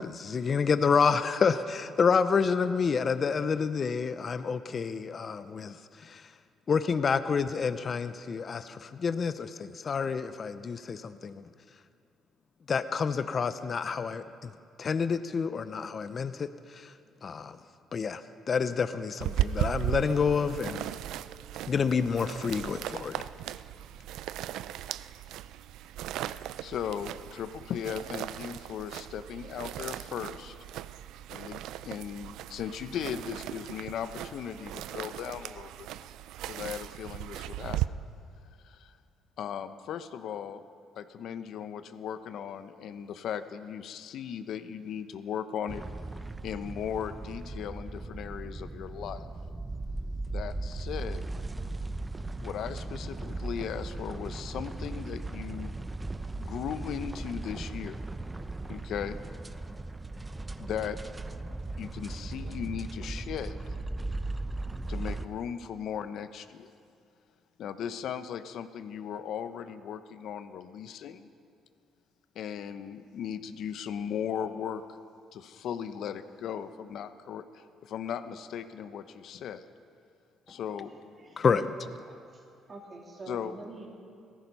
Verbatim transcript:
You're gonna get the raw, the raw version of me. And at the end of the day, I'm okay uh, with working backwards and trying to ask for forgiveness or saying sorry if I do say something that comes across not how I intended it to or not how I meant it. Uh, but yeah, that is definitely something that I'm letting go of and I'm gonna be more free going forward. So, Triple P, I thank you for stepping out there first. And, and since you did, this gives me an opportunity to drill down a little bit, because I had a feeling this would happen. Um, first of all, I commend you on what you're working on and the fact that you see that you need to work on it in more detail in different areas of your life. That said, what I specifically asked for was something that you grew into this year, okay, that you can see you need to shed to make room for more next year. Now, this sounds like something you were already working on releasing and need to do some more work to fully let it go, if I'm not correct, if I'm not mistaken in what you said. So correct. Okay, so, so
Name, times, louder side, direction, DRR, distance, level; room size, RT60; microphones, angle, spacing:
voice 1, 0.0-6.2 6.7-11.4 12.7-14.5 14.8-16.5 16.7-16.9 17.2-17.6 17.9-18.2 18.5-20.9 21.7-23.2 81.4-81.9, left 5 dB, 40° left, 12 dB, 0.6 m, -28 dB
sound 1, 19.2-37.9, right 13 dB, 80° right, 0.4 m, -37 dB
voice 2, 26.6-30.6 31.3-36.1 36.5-37.8 38.6-39.0 39.4-40.6 41.0-45.8 46.4-49.2 50.3-51.2 52.4-55.7 56.4-58.0 58.7-59.2 60.6-61.0 61.8-63.6 64.9-66.7 67.6-71.3 72.3-74.8 75.3-79.6 80.5-80.9 83.3-83.5, left 8 dB, 70° left, 11 dB, 0.8 m, -37 dB
sound 2, 45.7-65.3, right 2 dB, 20° right, 0.6 m, -37 dB
voice 3, 81.2-81.5 82.0-83.9, right 3 dB, 35° right, -1 dB, 3.1 m, -47 dB
17.5 x 14.5 x 5.5 m, 2.4 s
cardioid pair, 95°, 0 cm